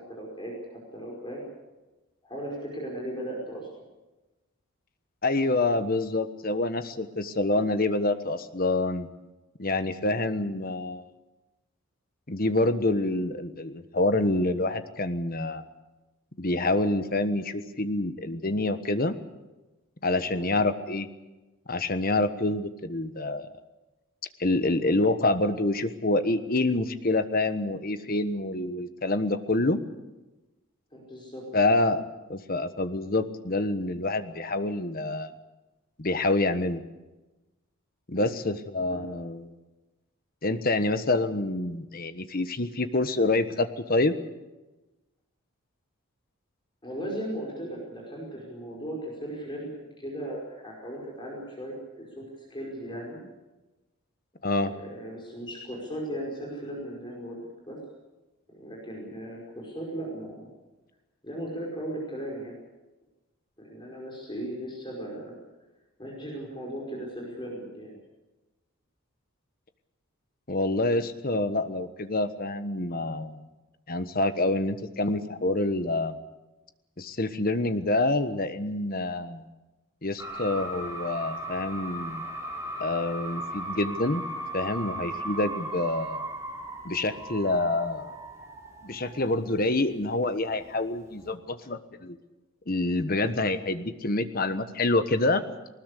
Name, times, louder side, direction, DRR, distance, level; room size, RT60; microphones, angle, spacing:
voice 1, 0.0-1.4 2.2-3.7 20.2-20.5 30.9-31.5 38.1-38.4 38.9-39.0 46.8-52.2 52.5-53.2 54.6-57.8 58.5-60.5 61.2-62.6 63.6-65.3 66.0-68.0, right 1 dB, 20° left, -2 dB, 5.2 m, -37 dB
voice 2, 5.2-9.1 9.6-11.0 12.3-15.6 16.4-19.2 20.0-21.1 21.7-23.5 24.4-29.8 31.5-32.0 32.3-35.3 36.0-36.8 38.1-39.5 40.4-44.2 54.4-54.7 70.5-73.4 73.9-76.2 77.0-79.5 80.0-82.2 82.8-84.2 84.5-86.2 86.8-88.1 88.8-92.2 92.7-95.4, left 2 dB, 40° left, 10 dB, 1.2 m, -27 dB
sound 1, 80.2-89.8 90.0-90.8 91.1-91.3, right 1 dB, 15° right, 3.3 m, -37 dB
20.0 x 19.5 x 8.4 m, 1.1 s
head